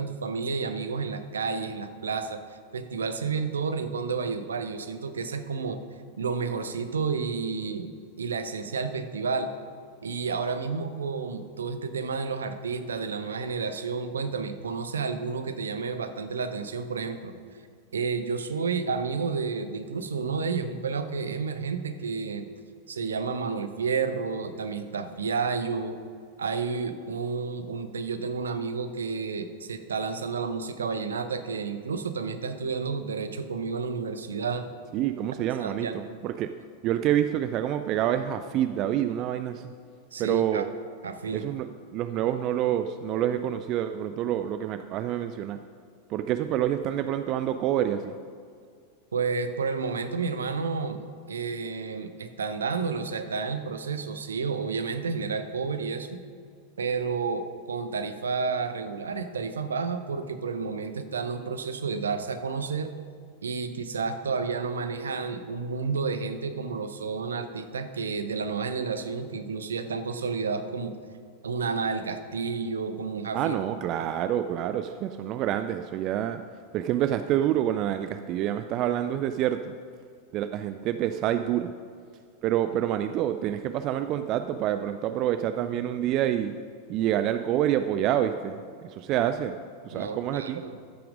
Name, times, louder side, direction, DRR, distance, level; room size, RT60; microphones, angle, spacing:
voice 1, 0.0-2.4 2.7-5.8 6.2-7.9 8.2-9.5 10.0-17.3 17.9-22.5 22.9-26.0 26.4-34.6 35.6-36.2 40.1-40.6 41.0-41.5 49.1-56.1 56.8-62.9 63.4-70.9 71.4-73.6 89.9-90.8, right 5 dB, 70° right, 9 dB, 0.7 m, -31 dB
voice 2, 34.9-36.5 36.8-39.7 40.2-40.7 41.3-45.6 46.1-48.1 73.3-76.4 76.7-79.7 80.3-81.7 82.4-86.5 86.9-89.6 89.8-90.6, right 11 dB, 40° right, 9 dB, 0.3 m, -27 dB
13.5 x 5.9 x 5.1 m, 2.2 s
figure-of-eight pair, 90°, 0 cm